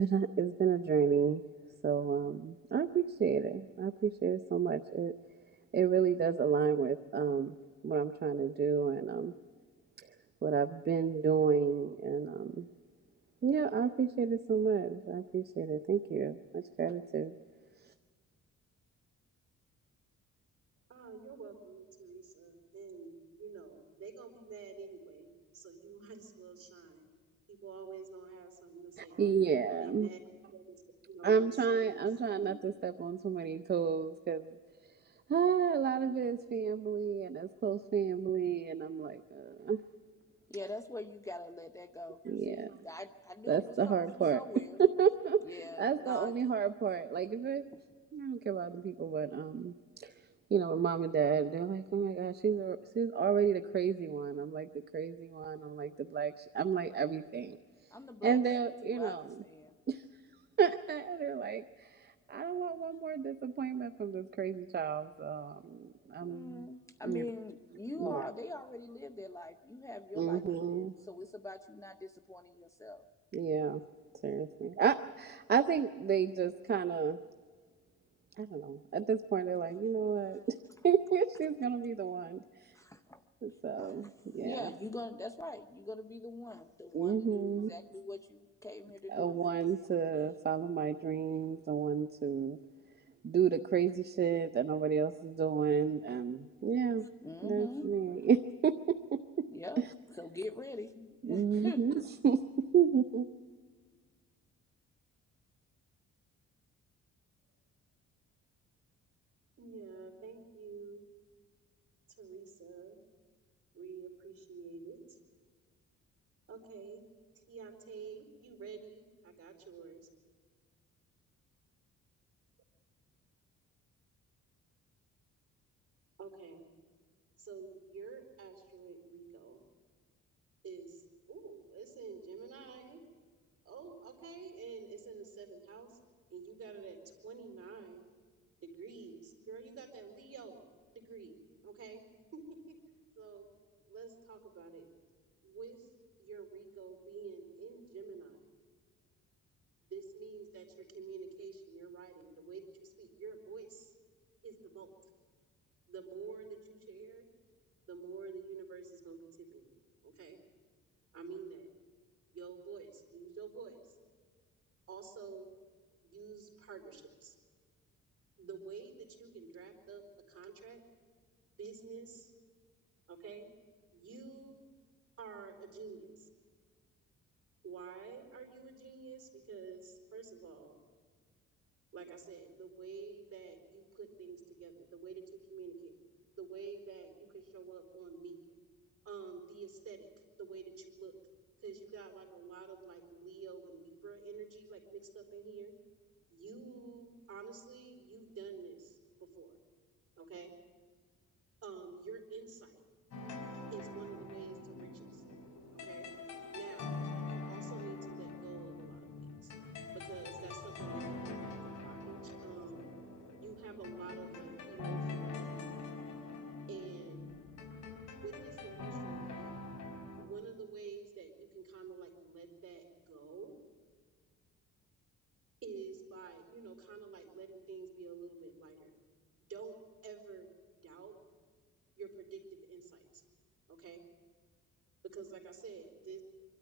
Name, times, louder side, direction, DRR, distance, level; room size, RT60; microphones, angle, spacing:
voice 1, 0.0-1.4 1.8-5.1 5.7-7.5 7.8-9.3 10.4-12.7 13.4-17.3 17.8-17.9 29.2-30.1 31.2-34.5 35.3-39.8 42.3-42.7 43.5-45.4 45.8-47.6 48.1-50.1 50.5-57.6 58.2-59.2 59.9-60.0 60.6-66.7 67.0-67.2 68.0-68.3 70.2-70.9 73.3-73.8 74.2-77.2 78.4-80.6 80.8-82.7 83.4-84.7 86.9-87.7 89.1-92.6 93.2-97.1 97.4-99.4 99.8-99.9 101.2-101.9 102.2-102.4 102.7-103.3, right 7 dB, 35° right, 10 dB, 0.6 m, -31 dB
voice 2, 20.9-27.1 27.5-29.2 29.8-30.2 30.5-30.8 31.1-32.0 32.4-32.7 109.6-111.0 112.2-113.0 113.7-115.2 116.5-117.0 117.3-120.1 126.2-126.6 127.4-129.6 130.6-133.0 133.6-136.0 136.3-138.0 138.6-140.6 140.9-141.4 141.6-142.0 142.3-142.8 143.2-143.5 143.8-144.9 145.4-145.9 146.2-148.5 149.8-153.9 154.4-154.9 155.9-157.3 157.9-160.4 161.1-161.7 162.3-164.0 164.9-165.5 166.0-167.4 168.4-170.8 171.5-172.3 173.1-173.5 173.9-174.6 175.2-176.3 177.6-180.8 181.9-186.0 186.4-188.5 189.0-190.1 190.4-191.2 191.6-195.7 196.3-199.6 200.2-200.5 201.6-202.8 203.7-205.2 205.7-206.1 206.5-209.5 209.9-212.9 213.4-215.5 216.7-217.3 218.2-219.5 220.2-223.5 225.6-228.9 229.4-229.8 230.0-230.5 230.8-231.2 232.0-233.2 233.7-234.0 235.0-236.2, right 5 dB, 50° right, 5 dB, 4.5 m, -49 dB
voice 3, 40.5-42.2 42.5-44.8 45.4-46.3 57.9-58.4 58.8-59.7 66.2-73.0 82.7-83.2 83.5-84.1 84.4-89.3 96.9-97.9 99.5-99.8 100.1-102.0, left 2 dB, 10° left, 9 dB, 0.7 m, -44 dB
sound 1, 203.1-220.2, left 3 dB, 75° left, 4.4 m, -44 dB
25.0 x 13.0 x 9.3 m, 1.5 s
cardioid pair, 90°, 30 cm